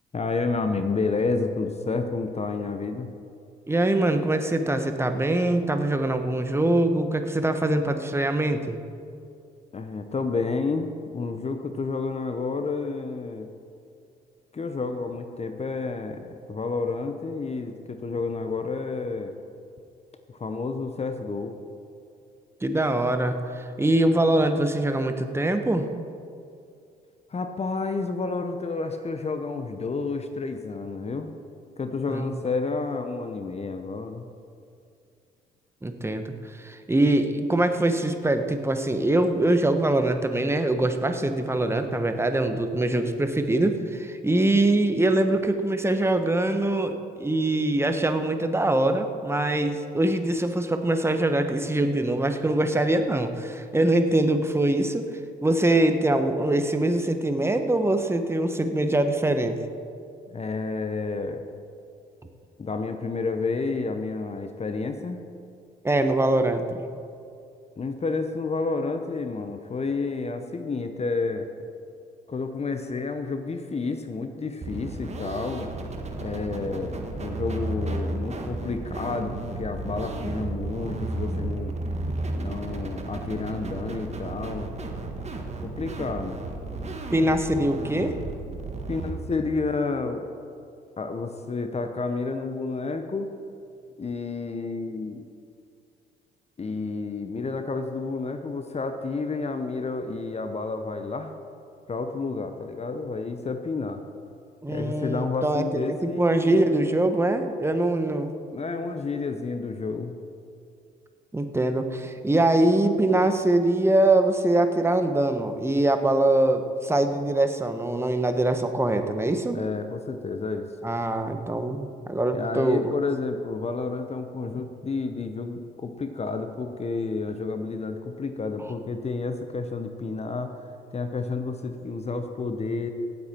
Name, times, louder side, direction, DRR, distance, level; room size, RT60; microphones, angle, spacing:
voice 1, 0.1-3.1 9.7-13.5 14.5-19.3 20.3-21.5 27.3-31.3 31.8-34.3 60.3-61.4 62.6-65.2 67.8-71.5 72.3-75.7 76.2-81.7 82.4-84.7 85.6-86.4 88.9-90.2 91.0-93.3 94.0-95.3 96.6-101.3 101.9-104.0 104.7-106.6 108.5-110.1 119.5-120.7 122.3-130.5 130.9-132.9, left 4 dB, 35° left, 7 dB, 0.9 m, -30 dB
voice 2, 3.7-8.8 22.6-25.9 32.1-32.3 35.8-55.0 55.4-59.6 65.8-66.6 87.1-88.2 104.6-108.3 111.3-119.6 120.8-122.8, right 1 dB, 15° right, 7 dB, 1.2 m, -23 dB
sound 1, 74.6-89.1, right 2 dB, 35° right, 1.7 m, -33 dB
17.5 x 7.9 x 4.5 m, 2.4 s
supercardioid pair, 55°, 19 cm